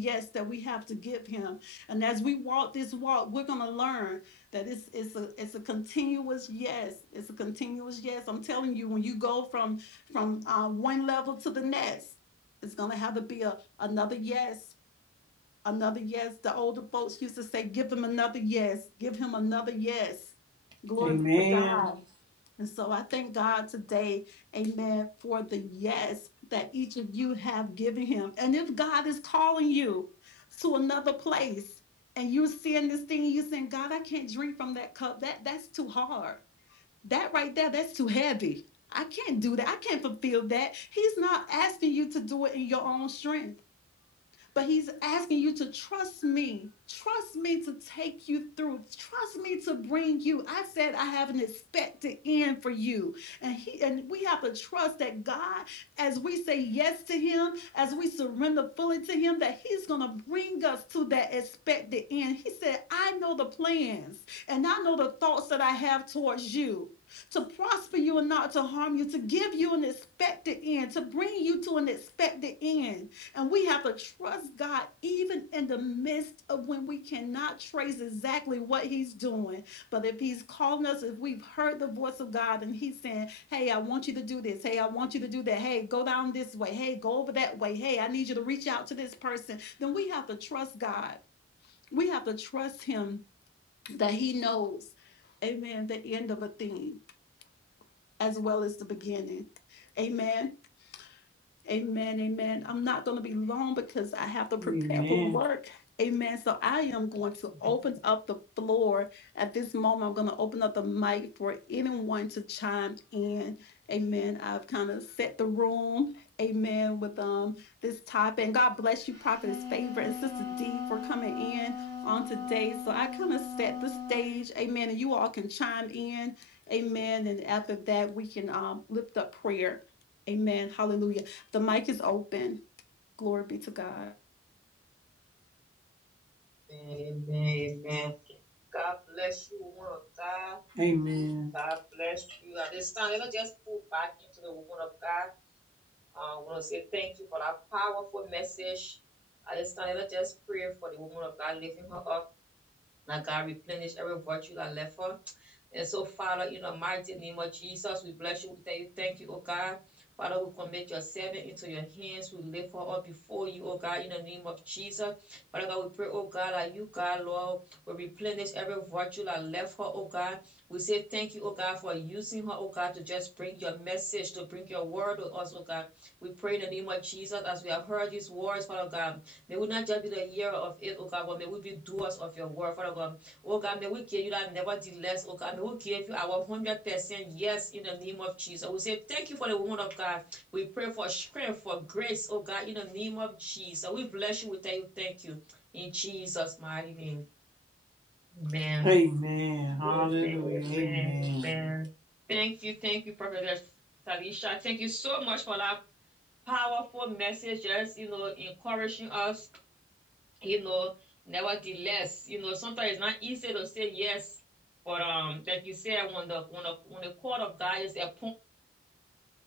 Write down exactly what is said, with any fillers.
yes that we have to give him. And as we walk this walk, we're going to learn that it's it's a it's a continuous yes. It's a continuous yes. I'm telling you, when you go from from uh, one level to the next, it's going to have to be a another yes. Another yes. The older folks used to say, give him another yes. Give him another yes. Glory Amen. To God. And so I thank God today, amen, for the yes that each of you have given him. And if God is calling you to another place and you're seeing this thing and you're saying, God, I can't drink from that cup. That, that's too hard. That right there, that's too heavy. I can't do that. I can't fulfill that. He's not asking you to do it in your own strength. But he's asking you to trust me. Trust me to take you through. Trust me to bring you. I said I have an expected end for you. And he and we have to trust that God, as we say yes to him, as we surrender fully to him, that he's going to bring us to that expected end. He said, I know the plans and I know the thoughts that I have towards you, to prosper you and not to harm you, to give you an expected end, to bring you to an expected end. And we have to trust God even in the midst of when we cannot trace exactly what he's doing. But if he's calling us, if we've heard the voice of God and he's saying, hey, I want you to do this. Hey, I want you to do that. Hey, go down this way. Hey, go over that way. Hey, I need you to reach out to this person. Then we have to trust God. We have to trust him that he knows, amen, the end of a thing as well as the beginning. Amen. Amen. Amen. I'm not going to be long because I have to prepare amen. for work. Amen. So I am going to open up the floor at this moment. I'm going to open up the mic for anyone to chime in. Amen. I've kind of set the room. Amen. With um this topic. And God bless you, Prophetess Favor and Sister D, for coming in on today. So I kind of set the stage. Amen. And you all can chime in. Amen. And after that, we can um lift up prayer. Amen. Hallelujah. The mic is open. Glory be to God. Amen. Amen. God bless you, woman of God. Amen. God bless you. At this time, let us just pull back into the woman of God. I uh, want to say thank you for that powerful message. At this time, let us just pray for the woman of God, lifting her up. That God replenish every virtue that left her. And so, Father, in the mighty name of Jesus, we bless you. We thank you, thank you, oh God. Father, we commit your servant into your hands. We lift her up before you, oh God, in the name of Jesus. Father God, we pray, oh God, that you, God, Lord, will replenish every virtue that left her, oh God. We say thank you, oh God, for using her, oh God, to just bring your message, to bring your word to us, oh God. We pray in the name of Jesus as we have heard these words, Father God. May we not just be the hearer of it, oh God, but may we be doers of your word, Father God. Oh God, may we give you that nevertheless, oh God. May we give you our one hundred percent yes in the name of Jesus. We say thank you for the woman of God. We pray for strength, for grace, oh God, in the name of Jesus. We bless you. We thank you. Thank you. In Jesus' mighty name. Amen. Amen. Hallelujah. Amen. Amen. Thank you. Thank you, Prophet Talisha. Thank you so much for that powerful message. Just, you know, encouraging us, you know, nevertheless, you know, sometimes it's not easy to say yes. But um, like you said, when the when the when the court of God is appointed,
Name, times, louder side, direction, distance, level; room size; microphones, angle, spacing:
voice 1, 0.0-4.2 4.5-12.0 12.6-14.6 15.6-20.2 20.8-21.2 21.5-22.0 22.6-26.2 26.5-31.6 32.2-36.4 37.0-38.6 38.9-43.5 44.6-91.2 91.9-93.2 93.9-94.8 95.4-97.0 98.2-99.4 99.7-100.5 100.9-101.1 101.6-129.8 130.3-132.6 133.2-134.1, left 5 dB, 60° left, 0.3 m, -31 dB
voice 2, 21.0-21.9 104.6-105.4 140.8-141.5 198.8-201.5, equal, 25° right, 0.5 m, -28 dB
Wind instrument woodwind instrument, 119.2-124.4, left 8 dB, 20° left, 1.0 m, -38 dB
voice 3, 136.7-138.1 138.7-140.6 141.5-145.3 146.1-149.0 149.5-152.2 153.1-155.1 155.4-159.8 160.2-167.6 167.9-175.8 176.2-195.4 195.7-197.2 198.3-198.9 199.8-201.1 201.4-201.9 202.3-203.6 204.1-205.8 206.5-209.5 210.4-210.9 211.3-214.3 214.8-218.3, right 1 dB, 10° right, 1.0 m, -35 dB
2.4 x 2.3 x 3.5 m
head